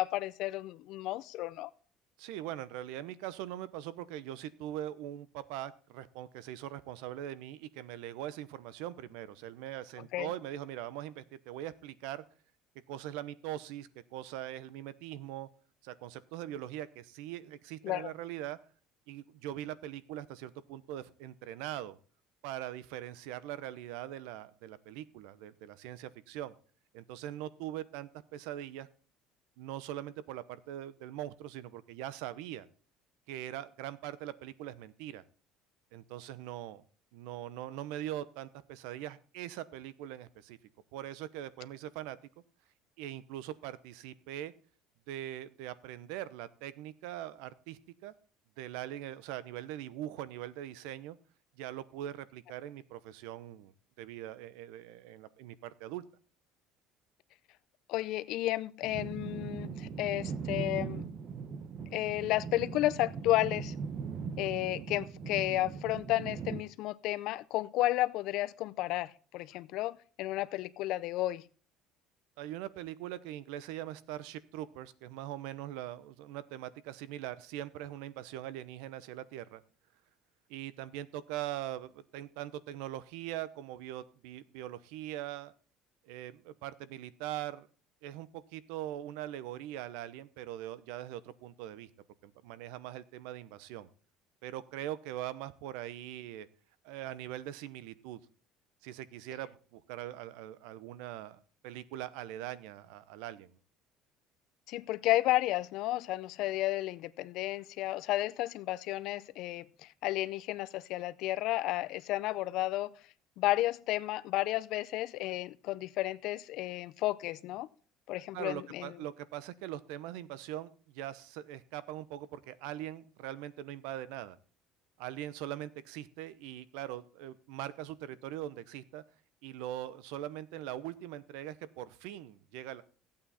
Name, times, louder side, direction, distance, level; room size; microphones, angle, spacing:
voice 1, 0.0-1.7 10.1-10.3 17.8-18.1 57.9-61.0 61.9-63.7 64.4-71.4 104.7-112.9 113.4-117.7 118.1-119.0, left 16 dB, 60° left, 0.5 m, -32 dB
voice 2, 2.2-12.2 12.9-15.5 15.8-18.6 19.1-22.0 22.4-26.6 26.9-28.9 29.6-32.7 33.3-35.2 35.9-36.8 37.1-40.6 40.9-42.2 43.0-44.5 45.1-48.1 48.6-51.2 51.6-56.0 72.4-79.6 80.5-85.5 86.0-87.7 88.0-91.9 92.2-93.9 94.4-96.5 96.8-98.2 98.8-103.6 118.3-124.4 125.0-129.0 129.4-132.8, right 13 dB, 90° right, 0.8 m, -42 dB
sound 1, 58.8-66.6, right 6 dB, 35° right, 0.9 m, -39 dB
15.0 x 8.6 x 4.2 m
cardioid pair, 160°, 0 cm